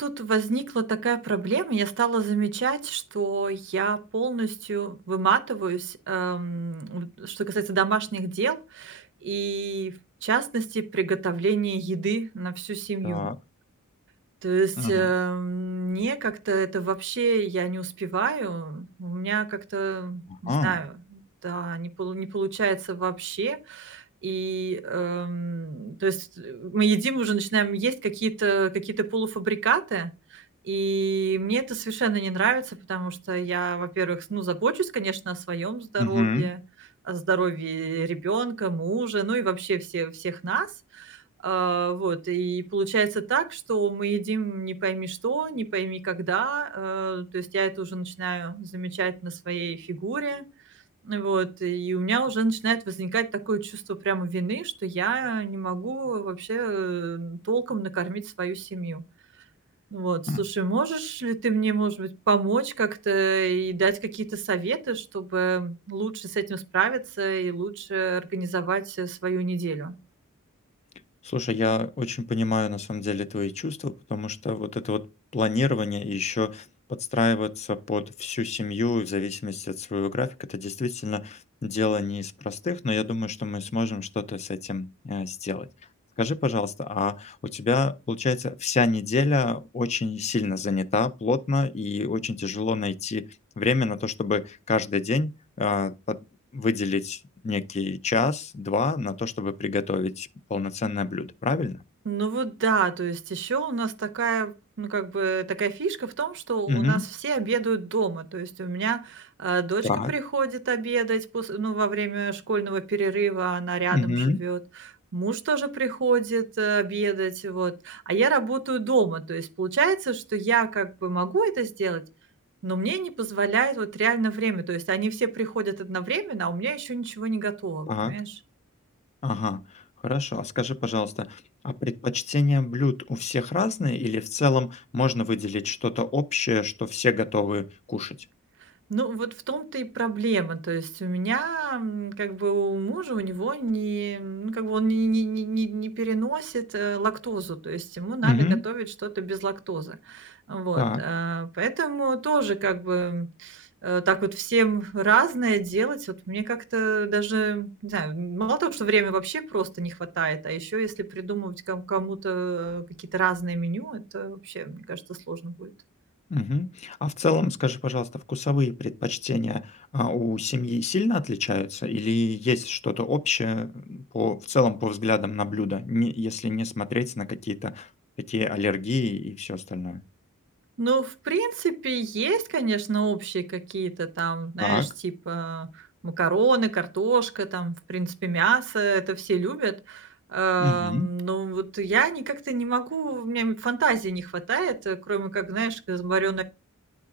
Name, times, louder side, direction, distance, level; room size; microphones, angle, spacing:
voice 1, 0.0-10.0 10.2-13.3 14.4-36.6 37.0-50.4 51.0-59.0 59.9-70.0 102.1-122.0 122.6-128.3 138.9-165.7 180.8-196.4, right 5 dB, 55° right, 0.6 m, -27 dB
voice 2, 13.0-13.4 14.8-15.1 20.5-20.8 36.0-36.5 60.3-60.4 71.2-75.1 75.3-76.6 76.9-85.7 86.2-93.3 93.6-96.2 96.5-101.8 106.7-107.0 109.8-110.1 113.9-114.4 127.9-128.1 129.2-138.2 148.2-148.6 150.8-151.0 166.3-177.9 178.3-180.0 184.6-184.9 190.6-191.1, left 3 dB, 30° left, 0.4 m, -27 dB
10.5 x 3.8 x 2.4 m
head